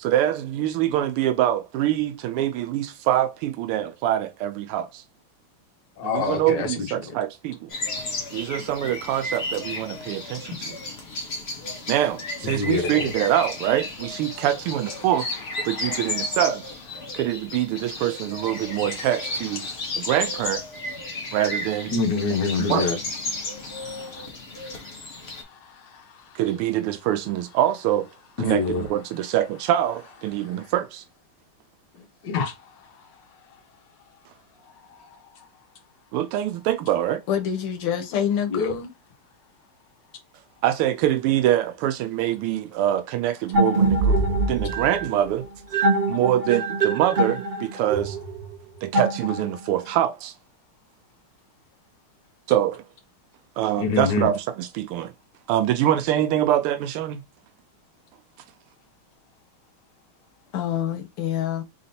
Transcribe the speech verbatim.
So that's usually going to be about three to maybe at least five people that apply to every house. Oh, we went okay, over these such types of people. These are some of the concepts that we want to pay attention to. Now, since we figured that out, right? We see Ketu in the fourth, but Jupiter in the seventh. Could it be that this person is a little bit more attached to a grandparent rather than mm-hmm. mother? Could it be that this person is also connected mm-hmm. more to the second child than even the first? Little things to think about, right? What did you just say, Nagu? I said, could it be that a person may be uh, connected more with the, than the grandmother, more than the mother, because the Ketu was in the fourth house? So um, mm-hmm. that's what I was trying to speak on. Um, did you want to say anything about that, Miss Shoni? Oh, yeah.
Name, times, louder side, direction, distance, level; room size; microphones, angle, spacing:
voice 1, 0.0-5.0 6.0-7.7 8.3-10.8 11.9-15.2 15.6-16.7 17.1-19.7 20.0-20.6 21.3-21.9 22.7-22.9 26.3-28.1 28.4-31.0 36.1-37.2 40.6-44.2 44.5-45.5 46.1-48.2 48.8-50.3 52.5-52.8 53.6-55.1 55.5-57.2, right 12 dB, 90° right, 1.5 m, -24 dB
voice 2, 6.0-7.1 8.8-8.9 12.4-13.1 15.6-16.1 19.6-19.8 21.9-23.0 23.6-24.3 25.7-26.2 28.4-28.9 32.2-32.5 35.0-35.1 38.5-38.8 53.8-54.3, left 4 dB, 60° left, 1.7 m, -27 dB
sound 1, 7.7-25.4, left 2 dB, 35° left, 1.1 m, -33 dB
voice 3, 37.3-38.9 60.5-61.6, left 9 dB, 85° left, 1.8 m, -26 dB
sound 2, 43.5-49.7, right 2 dB, 40° right, 0.7 m, -24 dB
4.0 x 3.8 x 2.8 m
omnidirectional pair, 2.4 m